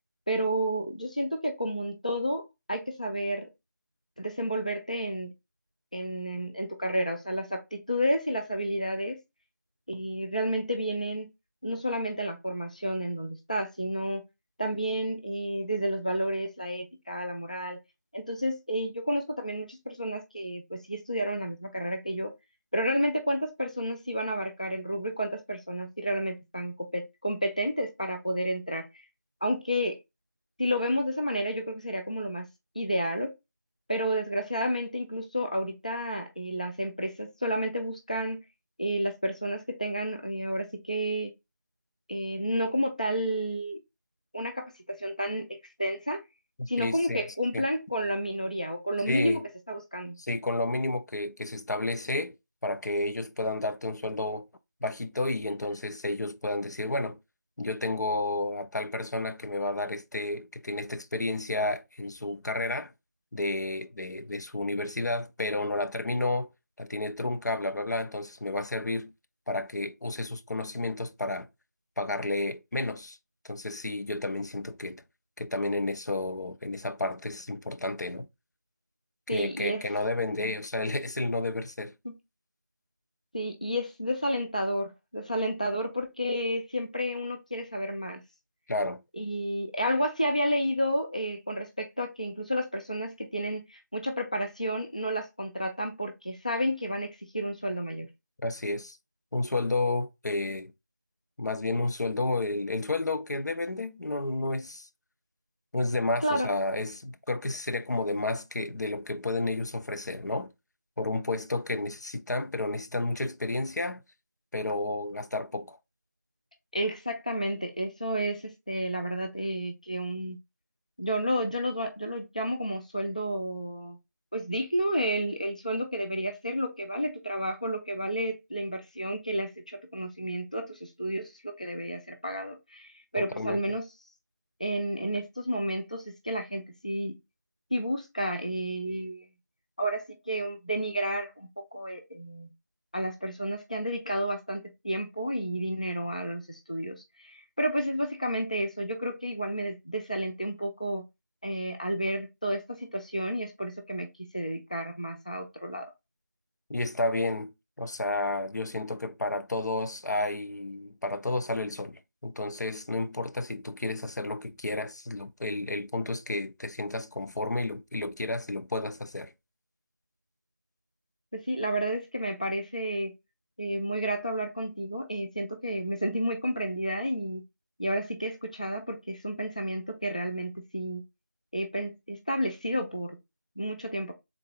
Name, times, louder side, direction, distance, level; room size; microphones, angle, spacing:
voice 1, 0.3-2.4 2.7-3.5 4.2-5.3 5.9-9.2 9.9-11.3 11.6-14.2 14.6-17.8 18.1-22.3 22.7-28.9 29.4-30.0 30.6-32.5 32.8-33.3 33.9-38.4 38.8-41.3 42.1-43.8 44.3-46.2 46.7-49.4 49.7-50.2 79.3-79.8 80.4-80.5 82.0-82.1 83.3-88.2 89.2-98.1 106.2-106.5 116.7-120.4 121.0-124.0 124.3-133.9 134.6-137.2 137.7-139.3 139.8-142.5 142.9-151.0 151.4-154.1 154.3-155.9 171.3-173.1 173.6-177.4 177.8-181.0 181.5-183.2 183.6-184.1, equal, 25° left, 0.3 m, -31 dB
voice 2, 46.6-47.2 47.5-47.7 49.1-49.4 50.2-52.3 52.6-54.5 54.8-57.2 57.6-62.9 63.3-66.5 66.8-69.1 69.5-71.5 72.0-73.2 73.5-75.0 75.4-78.3 79.3-81.9 88.7-89.0 98.4-99.0 99.3-100.7 101.4-104.9 105.7-110.5 111.0-114.0 114.5-115.8 133.2-133.6 156.7-157.5 157.8-169.3, left 2 dB, 70° left, 0.6 m, -31 dB
3.7 x 2.3 x 4.5 m
figure-of-eight pair, 175°, 10 cm